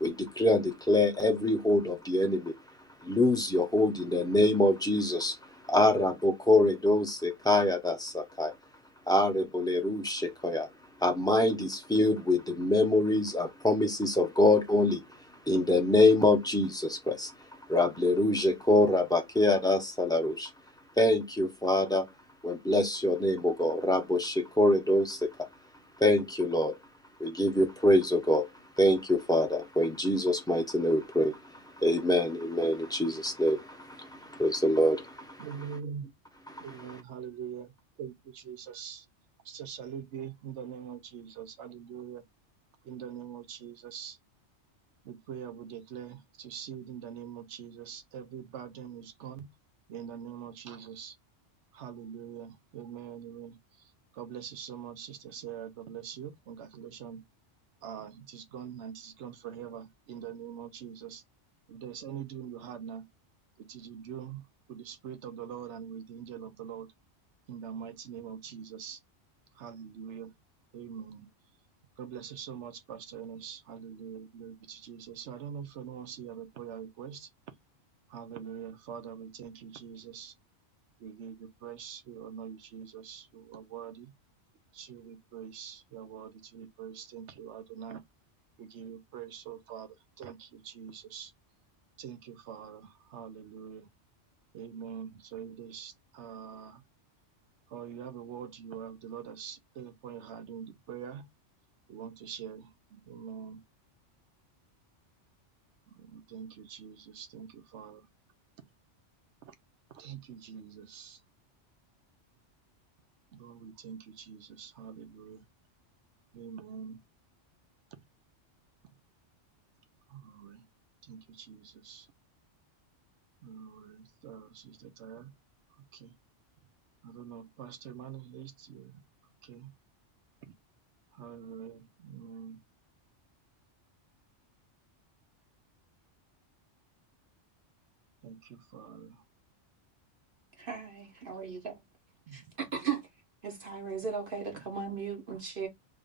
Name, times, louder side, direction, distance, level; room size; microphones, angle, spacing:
voice 1, 0.0-2.5 3.0-5.4 5.7-8.5 9.1-10.7 11.0-15.0 15.5-17.3 17.7-20.5 21.0-22.1 22.4-25.5 26.0-26.8 27.2-28.5 28.8-31.4 31.8-35.6 36.5-37.0, left 1 dB, 5° left, 0.7 m, -25 dB
voice 2, 35.4-36.1 36.6-37.7 38.0-39.0 39.5-42.2 42.9-44.2 45.1-49.5 49.9-51.1 51.7-53.5 54.2-57.2 57.8-61.2 61.7-63.0 63.7-64.4 64.7-66.9 67.5-69.0 69.6-70.3 70.7-71.3 72.0-77.3 78.1-80.3 81.0-84.1 84.7-88.0 88.6-89.9 90.2-91.3 92.0-93.8 94.5-96.8 97.7-101.3 101.9-103.6 106.0-108.0 109.9-111.2 113.3-115.4 116.3-117.0 120.1-120.6 121.1-122.0 123.4-125.3 126.0-126.1 127.0-128.9 129.4-129.7 131.2-132.6 138.2-139.2 142.3-142.4, right 8 dB, 75° right, 1.0 m, -44 dB
voice 3, 140.6-141.8 142.3-143.0 143.4-145.7, right 6 dB, 50° right, 1.1 m, -36 dB
3.4 x 2.6 x 3.6 m
omnidirectional pair, 1.2 m